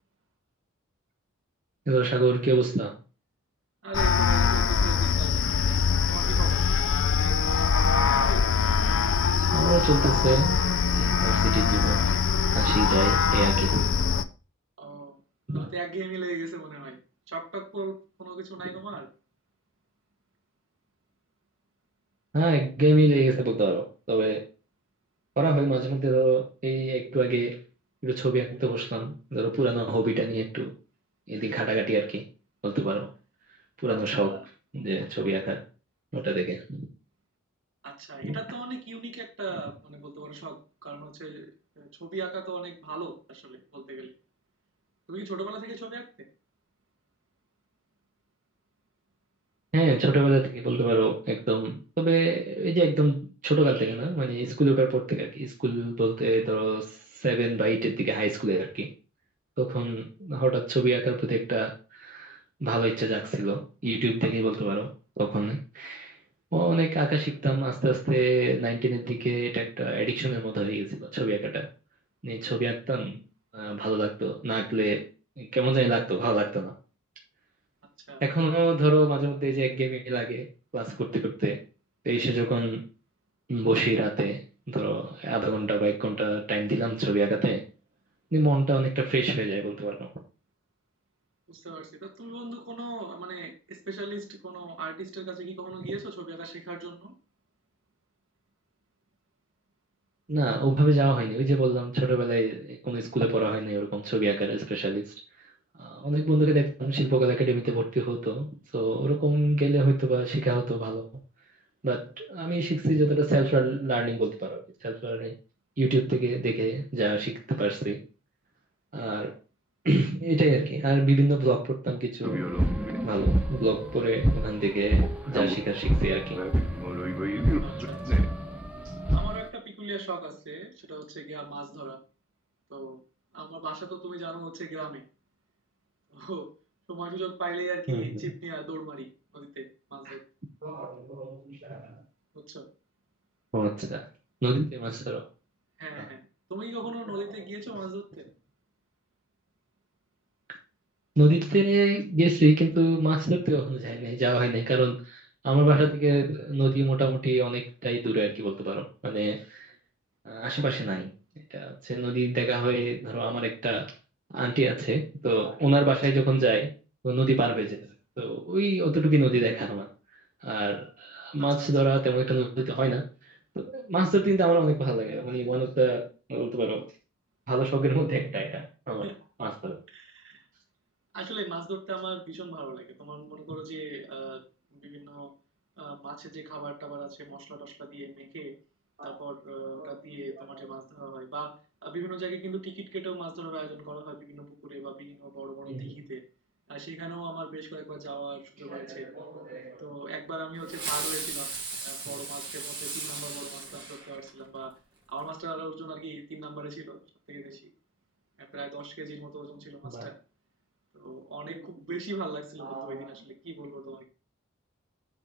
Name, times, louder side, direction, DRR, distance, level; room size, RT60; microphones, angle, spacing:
voice 1, 1.9-2.9 9.5-10.5 10.9-12.0 12.5-13.9 15.5-15.7 22.3-24.4 25.4-27.6 28.0-30.7 31.3-32.2 32.6-33.1 33.8-34.3 34.7-35.6 36.1-36.8 38.2-38.3 49.7-58.9 59.6-64.9 65.2-66.2 66.5-71.7 72.2-73.2 73.5-75.1 75.4-76.7 78.2-80.5 80.7-81.6 82.0-82.8 83.5-87.6 88.3-90.1 100.3-105.1 105.8-108.5 108.7-111.1 111.8-115.3 115.8-118.0 118.9-119.4 119.8-122.4 123.0-126.4 137.9-138.0 140.1-140.2 140.6-141.9 143.5-144.1 144.4-145.2 151.2-159.7 160.2-161.1 161.5-163.9 164.3-166.7 167.0-167.9 168.2-169.9 170.4-173.0 173.6-176.8 177.5-179.0 179.4-179.8 189.0-189.1 189.7-189.9 195.7-195.9 198.7-199.8 209.8-210.1 212.6-213.1, right 2 dB, 40° right, 1 dB, 1.0 m, -26 dB
voice 2, 3.8-5.8 6.1-6.7 14.8-15.2 15.5-17.0 17.3-19.1 33.9-34.4 37.8-41.5 41.8-44.1 45.1-46.1 78.1-78.2 91.5-97.1 104.5-104.6 127.6-128.3 129.1-132.0 132.7-133.0 133.3-135.0 136.1-136.5 136.9-140.2 142.3-142.7 145.8-148.2 165.9-166.0 171.4-171.9 179.0-179.2 179.9-180.4 181.1-184.4 184.7-185.3 185.8-188.6 189.0-196.2 196.7-199.1 199.8-201.5 201.8-204.7 205.1-207.0 207.3-207.7 208.4-210.1 210.9-214.0, right 3 dB, 70° right, 0 dB, 2.3 m, -38 dB
sound 1, 3.9-14.2, left 6 dB, 65° left, 0.5 m, -23 dB
sound 2, 122.2-124.5 124.9-129.4, right 1 dB, 5° right, 0.9 m, -26 dB
Fireworks, 200.7-204.6, right 4 dB, 25° right, 2.3 m, -36 dB
7.9 x 4.5 x 5.2 m, 0.33 s
head